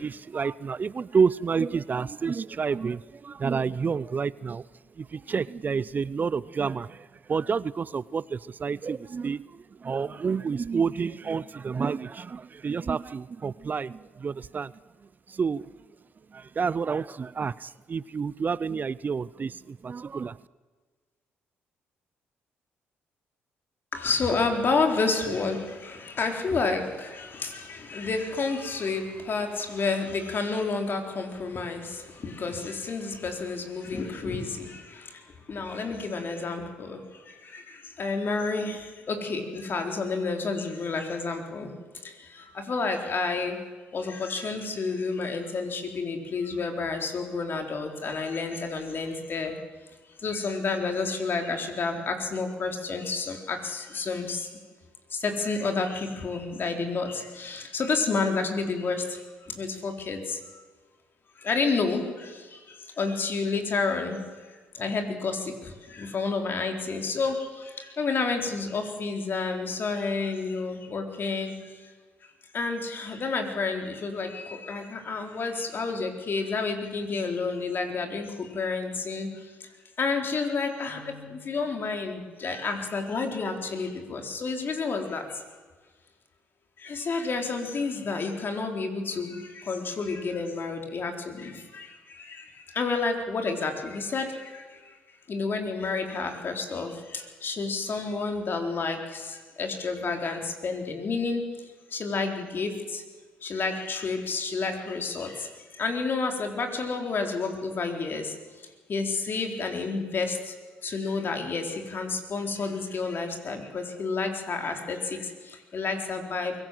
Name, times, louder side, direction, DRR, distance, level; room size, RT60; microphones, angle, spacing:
voice 1, 0.0-4.6 5.0-14.7 15.3-15.7 16.3-20.4, right 5 dB, 40° right, 20 dB, 0.5 m, -29 dB
voice 2, 23.9-34.8 35.5-37.0 37.5-37.6 38.0-38.8 39.1-41.7 42.5-43.6 43.9-49.5 50.2-54.5 55.2-59.0 59.6-60.4 61.4-62.3 63.0-64.2 64.8-65.4 65.9-67.4 68.0-71.6 72.5-79.3 80.0-85.3 86.8-91.9 92.2-92.4 92.7-94.6 95.3-101.4 101.9-103.0 103.4-105.5 105.8-108.3 108.9-110.4 110.8-115.2 115.7-116.5, left 4 dB, 50° left, 4 dB, 4.1 m, -30 dB
23.5 x 17.5 x 7.8 m, 1.4 s
supercardioid pair, 60°, 5 cm